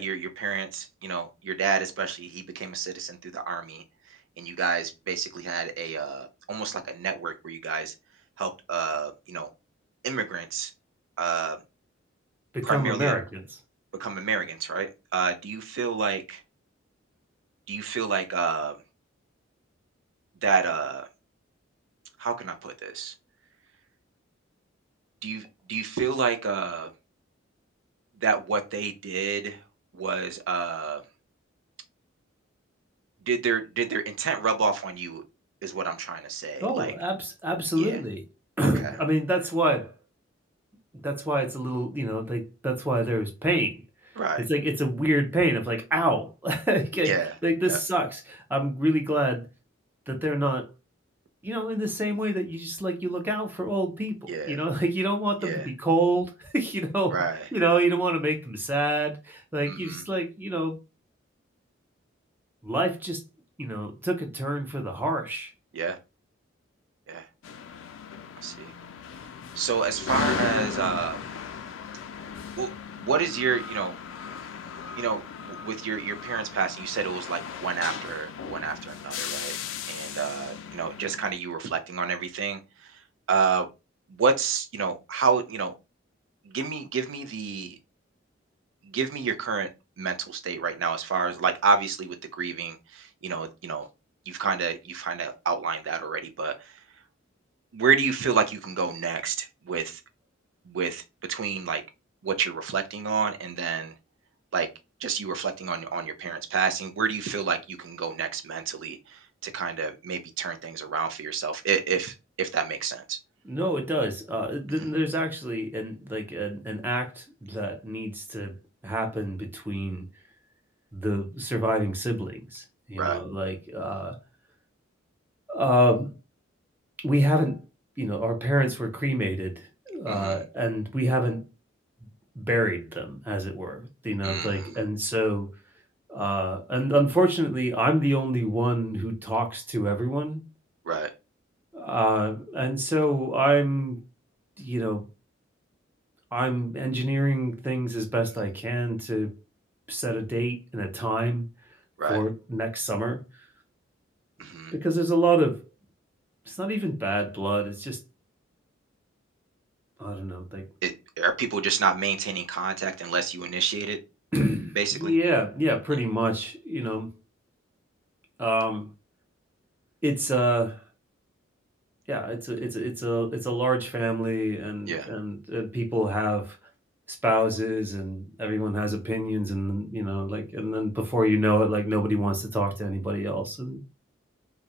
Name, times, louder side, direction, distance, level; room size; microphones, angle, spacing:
voice 1, 0.0-3.8 4.4-7.9 8.4-9.5 10.0-10.7 11.2-11.6 12.6-13.1 14.0-16.4 17.7-18.7 20.4-21.1 22.2-23.1 25.2-26.9 28.2-29.6 29.9-31.0 33.3-35.2 35.6-36.9 37.8-38.0 38.6-38.9 44.2-44.4 47.0-47.3 47.7-47.8 54.3-54.6 55.4-55.7 57.1-57.5 59.7-60.0 65.7-66.0 67.1-67.3 68.4-68.7 69.6-71.2 72.6-72.7 73.0-73.9 75.0-79.6 79.9-82.6 83.3-83.7 84.1-85.7 86.5-87.8 88.8-89.7 90.0-93.9 94.3-96.7 97.7-100.0 100.7-101.0 101.3-101.8 102.2-103.9 104.5-104.7 105.0-113.2 114.7-114.9 123.0-123.2 130.1-130.4 134.2-134.7 140.8-141.1 152.0-152.2 154.4-154.7 160.8-164.0 164.8-165.1 165.9-166.0 174.9-175.1, right 5 dB, 75° right, 0.4 m, -28 dB
voice 2, 12.5-13.4 36.6-38.2 38.6-39.9 41.0-43.8 44.5-47.2 47.4-49.5 50.1-50.7 51.4-57.2 57.5-60.8 62.6-63.2 63.6-65.5 113.4-118.6 118.8-120.1 120.9-124.2 125.5-126.1 127.0-127.6 128.0-131.5 132.4-135.5 136.1-140.4 141.7-144.0 144.6-145.1 146.3-149.4 149.9-151.5 152.1-153.2 154.7-155.6 156.5-158.0 160.0-160.6 164.3-167.1 168.4-168.9 170.0-170.8 172.1-176.6 177.2-183.8, right 1 dB, 10° right, 0.4 m, -27 dB
sound 1, 67.4-81.3, left 7 dB, 75° left, 0.3 m, -36 dB
2.4 x 2.1 x 2.6 m
head